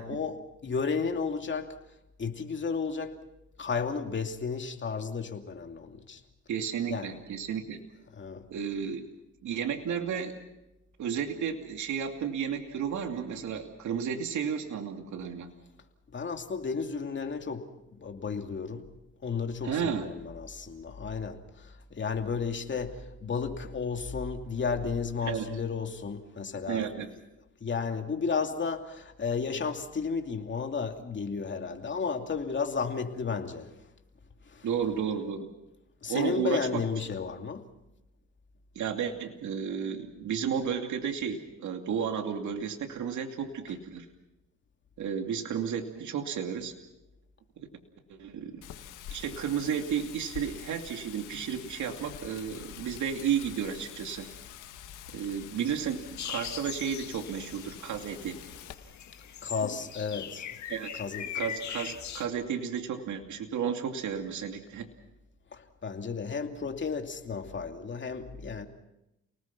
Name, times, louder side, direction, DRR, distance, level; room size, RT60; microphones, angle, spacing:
voice 1, 0.0-1.7 2.2-3.2 3.6-6.2 6.9-7.1 8.2-8.4 16.1-17.7 17.9-18.9 19.2-21.4 21.9-26.8 27.6-33.7 34.5-34.7 36.0-37.7 59.4-60.5 61.0-61.4 65.5-68.7, left 5 dB, 40° left, 4 dB, 2.7 m, -33 dB
voice 2, 6.5-7.8 8.5-9.1 9.4-10.4 11.0-15.5 19.6-20.1 25.2-25.5 26.7-27.1 34.6-35.5 36.1-36.9 38.7-44.1 45.0-46.7 47.6-47.7 48.1-48.6 49.1-54.3 55.1-58.4 60.7-61.0 61.3-64.9, right 7 dB, 70° right, 4 dB, 2.6 m, -33 dB
Wind, 48.6-58.7, left 10 dB, 85° left, 1.7 m, -46 dB
sound 1, 56.2-62.3, left 9 dB, 70° left, 2.2 m, -40 dB
29.5 x 19.5 x 6.1 m, 0.91 s
cardioid pair, 90°, 30 cm